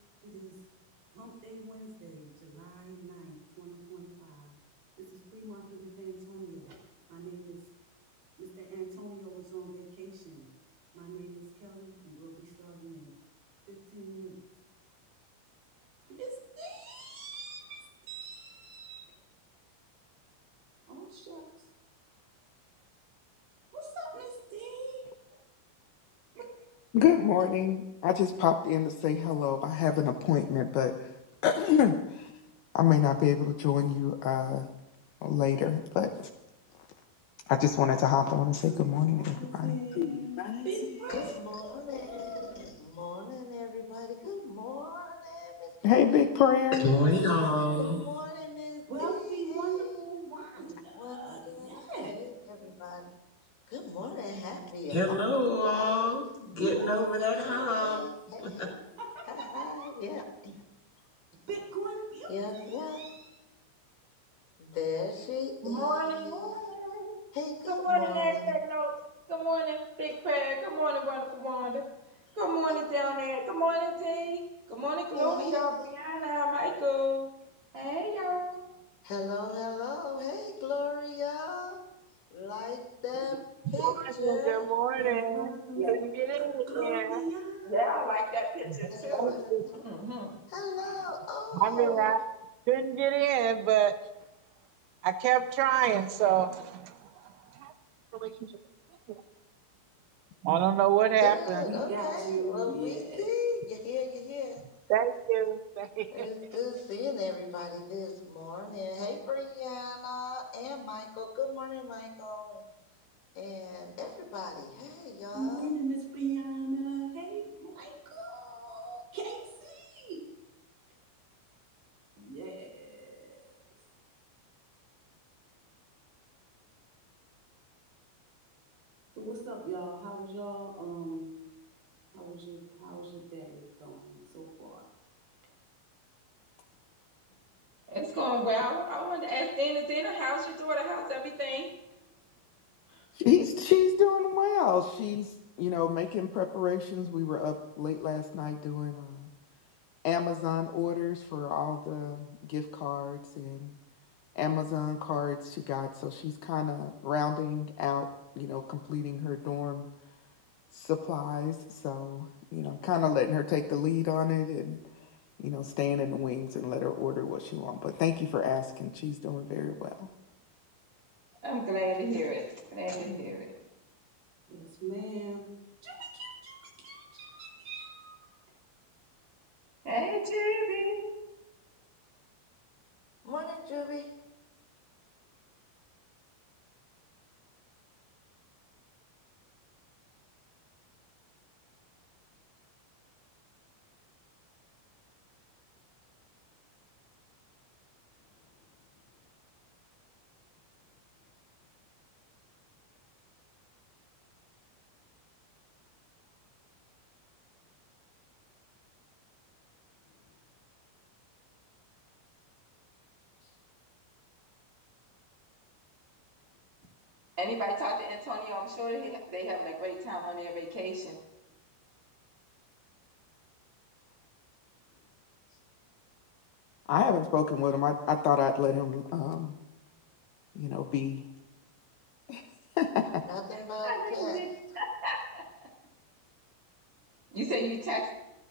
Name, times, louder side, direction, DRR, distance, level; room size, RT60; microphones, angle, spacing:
voice 1, 0.2-0.6 1.1-4.5 5.0-6.8 7.1-7.6 8.4-10.5 10.9-13.1 13.7-14.4 16.1-19.1 20.9-21.4 23.7-25.1 26.4-26.5 27.4-27.5 38.7-40.4 40.7-42.6 48.9-52.3 56.6-56.9 59.0-59.9 61.5-63.3 85.0-85.9 86.4-88.0 101.6-103.2 115.3-120.3 122.2-123.5 129.2-131.3 132.1-134.8 174.5-175.5 175.8-178.4, right 3 dB, 55° right, -1 dB, 5.6 m, -40 dB
voice 2, 26.9-31.1 31.4-32.3 32.8-34.7 35.2-36.3 37.5-40.7 45.8-46.9 143.2-149.3 150.0-153.7 154.4-158.1 158.4-159.9 160.7-164.8 165.4-170.1 226.9-229.5 230.6-231.2 232.3-232.4 232.8-233.2, left 9 dB, 80° left, 5 dB, 2.8 m, -28 dB
voice 3, 41.1-46.3 46.9-50.0 51.0-53.1 53.7-55.2 55.6-56.2 57.4-58.8 59.3-60.6 62.3-63.1 64.6-66.7 67.3-68.5 72.7-73.2 75.1-75.9 79.0-81.8 82.3-83.4 83.7-84.6 88.9-89.7 90.5-92.1 101.2-104.6 106.1-112.6 113.4-115.7 183.2-184.1 233.3-234.8, left 4 dB, 60° left, 2 dB, 4.8 m, -37 dB
voice 4, 46.8-48.0 54.9-58.0 58.4-58.7, left 2 dB, 40° left, 0 dB, 3.1 m, -27 dB
voice 5, 65.6-67.2 67.7-68.9 69.3-71.8 72.3-74.4 74.7-77.2 77.7-78.6 85.8-86.0 87.7-89.4 89.7-90.4 137.9-141.7 142.9-143.0 171.4-173.5 179.8-181.1 217.4-221.1 233.8-234.5 234.7-235.4 237.3-238.1, equal, 35° right, -1 dB, 2.7 m, -32 dB
voice 6, 83.7-85.6 85.9-87.2 88.7-88.8 89.2-89.6 91.6-92.2 92.7-93.9 95.0-97.0 97.6-97.7 98.1-98.5 100.4-101.6 104.9-106.3, right 11 dB, 85° right, 9 dB, 3.5 m, -27 dB
27.5 x 15.0 x 2.6 m, 0.92 s
omnidirectional pair, 5.9 m